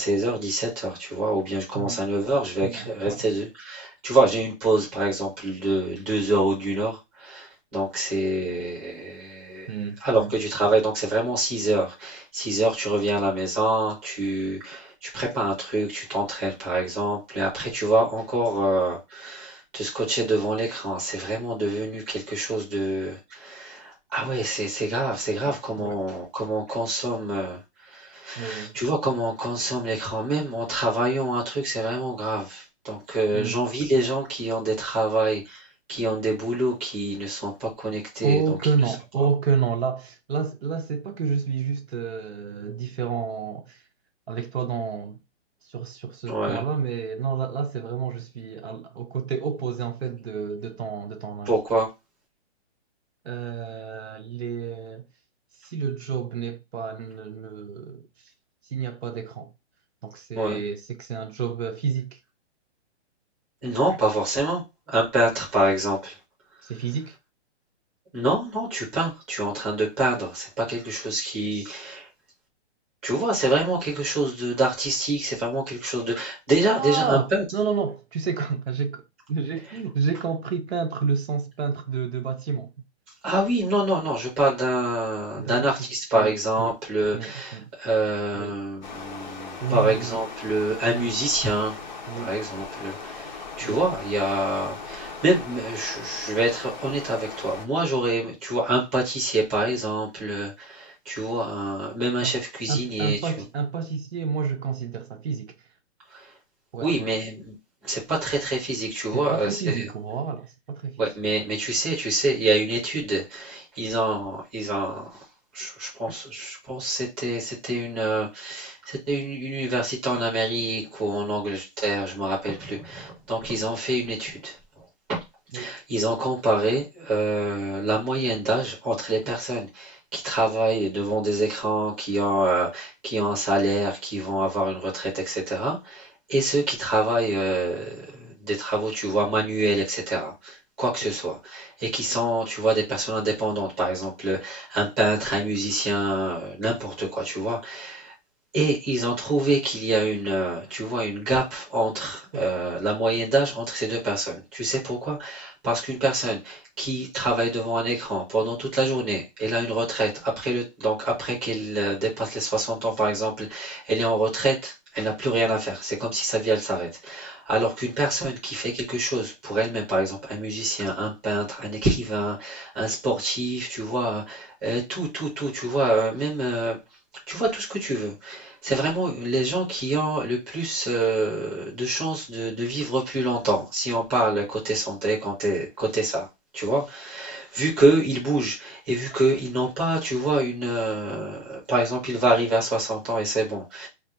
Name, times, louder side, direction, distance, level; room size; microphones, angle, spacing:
voice 1, 0.0-9.7 10.0-38.6 46.3-46.6 51.5-51.9 60.3-60.6 63.6-64.6 64.9-66.2 68.1-72.1 73.0-77.4 83.2-91.7 92.2-103.3 106.1-106.3 106.8-107.5 107.8-109.9 111.0-115.2 115.5-124.6 125.1-125.2 125.5-148.1 148.5-176.8 177.3-186.3 186.5-193.9, right 2 dB, 10° right, 0.8 m, -26 dB
voice 2, 2.6-3.2 9.7-10.3 25.4-26.0 28.4-28.7 33.3-33.5 38.2-43.8 44.3-45.2 45.6-51.6 53.2-55.0 55.6-58.1 58.6-59.5 60.0-62.2 63.9-64.0 66.6-67.2 71.5-71.8 76.6-82.7 85.4-85.7 86.1-86.3 86.6-86.7 87.1-87.7 88.3-88.6 89.6-90.2 90.9-91.1 92.1-92.3 93.6-93.8 102.2-102.3 102.7-105.5 106.7-107.1 109.1-111.1 125.5-125.7 152.3-152.5, right 6 dB, 65° right, 0.5 m, -29 dB
Stream, 88.8-97.7, left 4 dB, 40° left, 0.5 m, -38 dB
2.3 x 2.3 x 3.9 m
hypercardioid pair, 175°, 35 cm